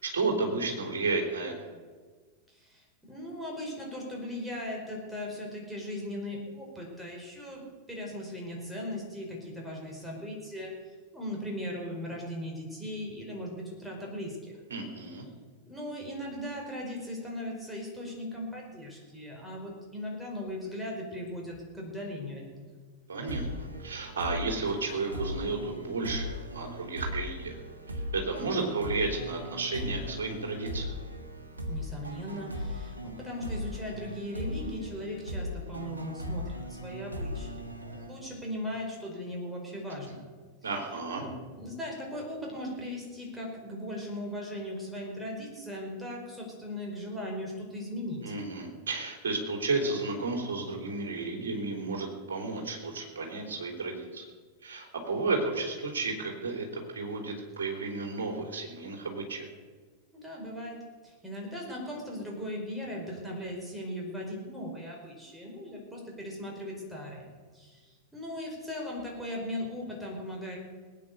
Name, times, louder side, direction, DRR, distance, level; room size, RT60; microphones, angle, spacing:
voice 1, 0.0-1.5 14.7-15.2 23.1-27.6 27.9-31.0 40.6-41.3 48.2-54.3 54.6-56.7 56.9-59.5, right 3 dB, 65° right, 2 dB, 3.6 m, -32 dB
voice 2, 2.5-7.6 7.9-10.7 11.1-14.6 15.7-22.6 31.7-40.3 41.2-48.2 60.2-60.8 61.0-70.6, left 1 dB, 5° right, -2 dB, 5.0 m, -38 dB
sound 1, 23.3-38.7, left 1 dB, 80° right, 1.5 m, -38 dB
19.0 x 9.3 x 6.8 m, 1.5 s
figure-of-eight pair, 90°, 0 cm